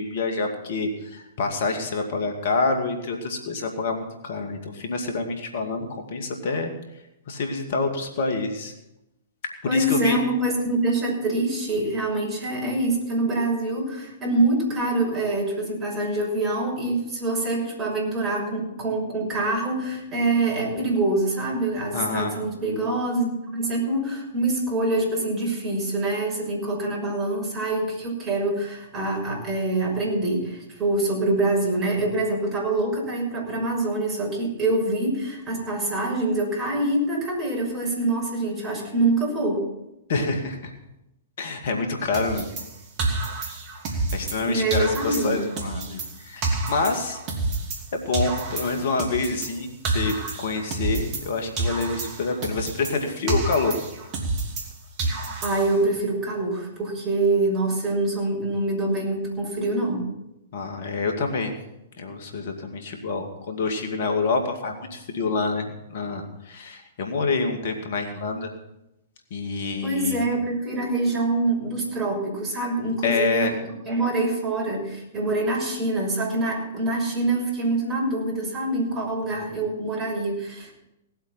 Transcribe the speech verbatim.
viajar, porque passagem você vai pagar caro, entre outras coisas, você vai pagar muito caro, né? Então, financeiramente falando, compensa até você visitar outros países. Por isso que eu Pois é, uma vi. coisa que me deixa triste realmente é, é isso, porque no Brasil é muito caro, é, tipo assim, passagem de avião e se você, tipo, aventurar com, com, com carro, é, é perigoso, sabe? As estradas são Aham. muito perigosas, então é sempre um- uma escolha, tipo assim, difícil, né? Você tem que colocar na balança, ai, o que que eu quero a- a- é, aprender, tipo, sobre o Brasil, né? Eu, por exemplo, eu tava louca pra ir pra, pra Amazônia, só que eu vi as passagens, eu caí da cadeira. Eu falei assim, nossa, gente, eu acho que nunca vou. É muito caro, né? É extremamente caro essa passagem. Mas é bom, pelo menos uma vez assim, você conhecer, eu acho que valeria super a pena. Você prefere frio ou calor? Ah, eu prefiro o calor, porque, nossa, eu não, sou, eu não me dou bem muito com frio, não. Ah, é, eu também. Eu sou exatamente igual. Quando eu estive na Europa, faz muito frio lá, né? Na- Eu morei um tempo na Irlanda Pois é, eu e prefiro a região dos trópicos, sabe? Inclusive, eu, é, eu morei fora, eu morei na China, só que na, na China eu fiquei muito na dúvida, sabe? Em qual lugar eu moraria.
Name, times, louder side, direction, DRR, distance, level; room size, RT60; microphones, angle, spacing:
voice 1, 0.0-6.7 7.3-8.7 9.6-10.2 21.9-22.3 40.1-40.7 41.4-42.5 43.9-47.2 47.9-53.8 60.5-61.5 62.0-68.5 69.3-70.2 73.0-73.6, left 3 dB, 60° left, 4 dB, 2.4 m, -27 dB
voice 2, 9.7-39.6 44.4-45.4 55.4-60.1 69.8-73.5 73.9-80.7, right 2 dB, 20° right, -2 dB, 6.2 m, -25 dB
sound 1, 42.1-44.4 44.7-47.9 48.1-51.3 51.6-54.7 55.0-55.8, right 3 dB, 35° right, 2.7 m, -29 dB
18.0 x 8.2 x 5.9 m, 0.89 s
figure-of-eight pair, 115°, 0 cm